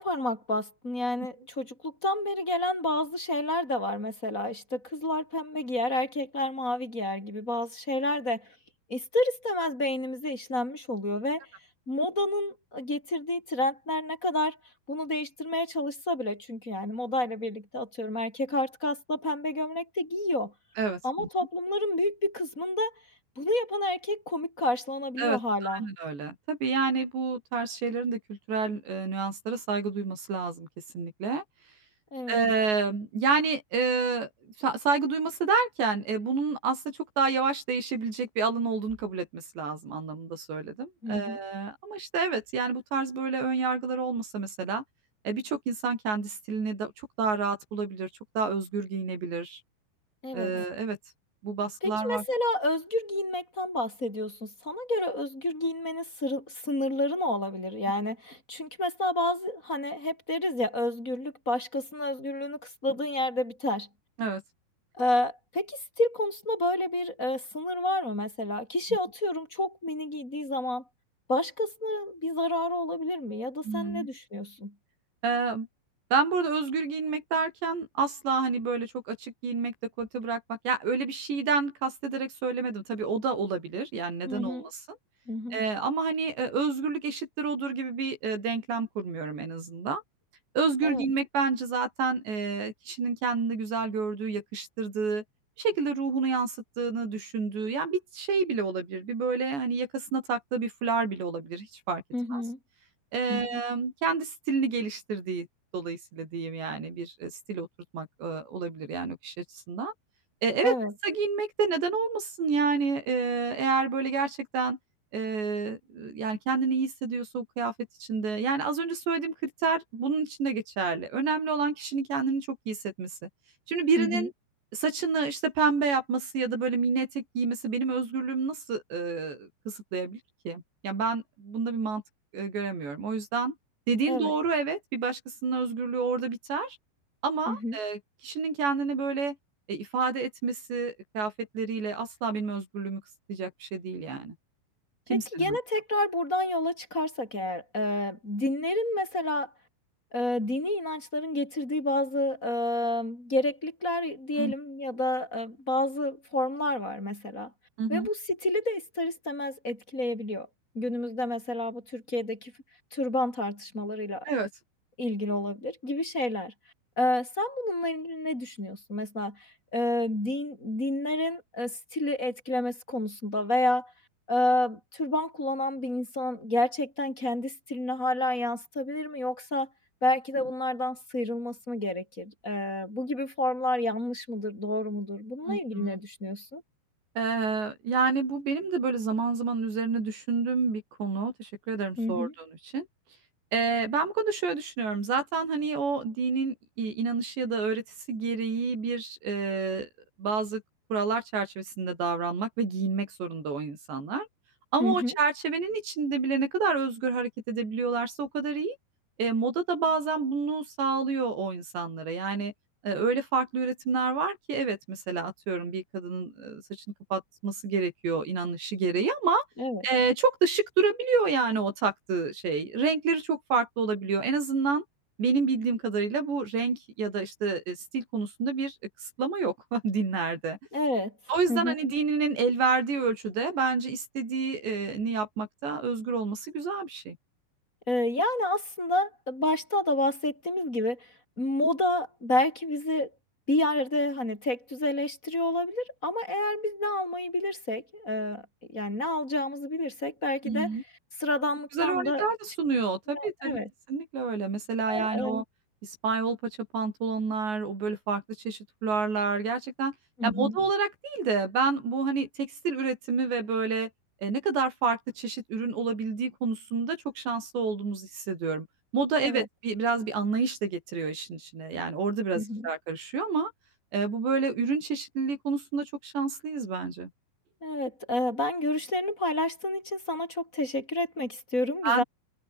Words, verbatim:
parmak bastın. Yani, çocukluktan beri gelen bazı şeyler de var mesela. İşte, kızlar pembe giyer, erkekler mavi giyer gibi bazı şeyler de ister istemez beynimize işlenmiş oluyor ve modanın, ııı, getirdiği trendler ne kadar bunu değiştirmeye çalışsa bile çünkü, yani, modayla birlikte atıyorum erkek artık aslında pembe gömlek de giyiyor Evet. Hı ama hı. toplumların büyük bir kısmında bunu yapan erkek komik karşılanabiliyor Evet, hâlâ. aynen öyle. Tabii, yani, bu tarz şeylerin de kültürel, eee, nüanslara saygı duyması lazım kesinlikle. Evet. Emm, yani, eee, sa saygı duyması derken, eee, bunun aslında çok daha yavaş değişebilecek bir alan olduğunu kabul etmesi lazım anlamında söyledim. Hı hı. Eee, ama, işte, evet, yani, bu tarz böyle ön yargıları olmasa mesela, eee, birçok insan kendi stilini da çok daha rahat bulabilir, çok daha özgür giyinebilir. Evet. Eee, evet, bu Peki, baskılar var. mesela özgür giyinmekten bahsediyorsun. Sana göre özgür giyinmenin sırı sınırları ne olabilir? Yani, çünkü mesela bazı, hani, hep deriz ya, özgürlük başkasının özgürlüğünü kısıtladığın yerde biter. Evet. Eee, peki, stil konusunda böyle bir, eee, sınır var mı mesela? Kişi atıyorum çok mini giydiği zaman başkasına bir zararı olabilir mi ya da Hı sen ne hı. düşünüyorsun? Emm, ben burada özgür giyinmek derken asla, hani, böyle, çok açık giyinmek, dekolte bırakmak, ya, öyle bir şeyden kastederek söylemedim. Tabii o da olabilir, yani, Hı neden hı. olmasın? Hı hı. Eee, ama, hani, eee, özgürlük eşittir odur gibi bir, eee, denklem kurmuyorum en azından. Özgür Evet. giyinmek bence zaten, eee, kişinin kendini güzel gördüğü, yakıştırdığı, bir şekilde ruhunu yansıttığını düşündüğü, ya, bir şey bile olabilir, bir, böyle, hani, yakasına taktığı bir fular bile olabilir, hiç fark Hı etmez. hı. Hı hı. Emm, kendi stilini geliştirdiği dolayısıyla diyeyim, yani, bir, eee, stil oturtmak, ııı, olabilir, yani, o kişi açısından. Eee, evet, Evet. kısa giyinmek de neden olmasın, yani, eee, eğer, böyle, gerçekten, eee, yani, kendini iyi hissediyorsa o kıyafet içinde, yani, az önce söylediğim kriter bunun için de geçerli. Önemli olan kişinin kendini çok iyi hissetmesi. Şimdi Hı hı. birinin saçını, işte, pembe yapması ya da, böyle, mini etek giymesi benim özgürlüğümü nasıl, ııı, kısıtlayabilir ki? Ya, ben bunda bir mantık, eee, göremiyorum. O yüzden dediğin Evet. doğru, evet, bir başkasının özgürlüğü orada biter Hı ama, hı. eee, kişinin kendini, böyle, eee, ifade etmesi kıyafetleriyle asla benim özgürlüğümü kısıtlayacak bir şey değil, yani. Peki, Kimsenin gene hatta. tekrar buradan yola çıkarsak eğer, eee, dinlerin mesela, eee, dini inançların getirdiği bazı, emm, gereklilikler Hı. diyelim ya da, eee, bazı formlar var mesela Hı ve hı. bu stili de ister istemez etkileyebiliyor. Günümüzde mesela bu Türkiye'deki f türban tartışmalarıyla Evet. ilgili olabilir gibi şeyler. Eee, sen bununla ilgili ne düşünüyorsun? Mesela, eee, din dinlerin, eee, stili etkilemesi konusunda veya, eee, türban kullanan bir insan gerçekten kendi stilini hâlâ yansıtabilir mi yoksa belki de bunlardan sıyrılması mı gerekir? Eee, bu gibi formlar yanlış mıdır, doğru mudur? Bununla Hı ilgili hı. ne düşünüyorsun? Eee, yani, bu benim de, böyle, zaman zaman üzerine düşündüğüm bir konu. Teşekkür ederim Hı hı. sorduğun için. Eee, ben bu konuda şöyle düşünüyorum. Zaten, hani, o dinin, iii, inanışı ya da öğretisi gereği bir, eee, bazı kurallar çerçevesinde davranmak ve giyinmek zorunda o insanlar. Hı Ama o hı. çerçevenin içinde bile ne kadar özgür hareket edebiliyorlarsa o kadar iyi. Eee, moda da bazen bunu sağlıyor o insanlara. Yani, eee, öyle farklı üretimler var ki evet, mesela atıyorum bir kadının, ııı, saçını kapatması gerekiyor inanışı gereği ama, Evet. eee, çok da şık durabiliyor, yani, o taktığı şey. Renkleri çok farklı olabiliyor. En azından benim bildiğim kadarıyla bu renk ya da, işte, eee, stil konusunda bir, eee, kısıtlama yok dinlerde. Evet. O Hı yüzden, hı. hani, dininin elverdiği ölçüde bence istediği eee, ni yapmakta özgür olması güzel bir şey. Eee, yani, aslında, ı başta da bahsettiğimiz gibi moda belki bizi bir yerde, hani, tekdüzeleştiriyor olabilir ama eğer biz ne almayı bilirsek, eee, yani, ne alacağımızı bilirsek Hı belki de hı. Çok güzel sıradanlıktan da örnekler de sunuyor. Tabii, tabii, Evet. kesinlikle öyle. Mesela, yani, o İspanyol paça pantolonlar, o, böyle, farklı çeşit fularlar gerçekten Hı ya, hı. moda olarak değil de ben bu, hani, tekstil üretimi ve, böyle, eee, ne kadar farklı çeşit ürün olabildiği konusunda çok şanslı olduğumuzu hissediyorum. Moda evet, Evet. bir biraz bir anlayış da getiriyor işin içine. Yani, orada Hı biraz hı. işler karışıyor ama, eee, bu, böyle, ürün çeşitliliği konusunda çok şanslıyız bence. Evet, eee, ben görüşlerini paylaştığın için sana çok teşekkür etmek istiyorum. Ben Güzel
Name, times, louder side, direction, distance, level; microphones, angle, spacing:
voice 1, 0.0-8.5 8.9-11.4 11.9-14.6 14.9-20.5 21.0-22.9 23.4-25.8 32.1-32.4 41.0-41.4 50.2-50.5 51.8-63.9 65.0-70.8 71.3-74.7 84.3-84.7 85.3-85.6 90.8-91.0 102.1-102.6 103.3-103.6 110.6-110.9 124.0-124.3 134.1-134.3 137.5-137.8 145.1-149.5 150.1-157.5 157.9-160.5 160.7-162.5 162.9-164.3 165.0-166.5 167.0-173.9 174.3-179.7 180.0-186.6 192.0-192.3 204.8-205.2 219.6-219.8 230.7-231.1 231.5-231.7 237.9-241.1 241.4-243.1 243.5-248.4 248.7-250.7 251.2-252.2 253.1-253.7 254.9-255.4 260.2-260.6 269.1-269.5 272.3-272.7 277.6-282.0, left 1 dB, 15° left, 7.4 m, -29 dB
voice 2, 20.8-21.3 25.2-30.7 30.9-31.4 32.3-34.3 34.6-44.8 45.3-46.9 47.2-48.1 48.4-49.6 50.3-51.0 51.4-52.2 64.2-64.4 73.6-74.1 75.2-75.7 76.1-84.8 85.5-90.0 90.6-95.2 95.6-102.0 102.3-102.4 103.1-105.5 105.7-107.7 107.9-109.9 110.4-110.7 111.0-114.8 115.1-117.7 118.0-123.1 123.7-124.3 124.7-130.2 130.5-132.0 132.3-133.5 133.9-136.8 137.2-139.3 139.7-143.0 143.3-144.3 145.1-145.6 154.4-154.5 157.8-158.1 164.3-164.5 185.5-185.9 187.2-192.9 193.5-197.8 198.1-199.9 200.2-200.6 200.9-204.3 204.7-208.8 209.2-212.5 212.8-216.8 217.1-219.5 219.8-224.8 225.2-228.8 229.0-230.6 231.3-237.2 250.4-250.8 251.7-253.6 253.9-255.4 255.8-256.4 256.7-259.9 260.2-263.9 264.2-268.7 268.9-273.5 273.9-277.1 281.8-282.0, right 4 dB, 80° right, 9.3 m, -29 dB
omnidirectional pair, 4.9 m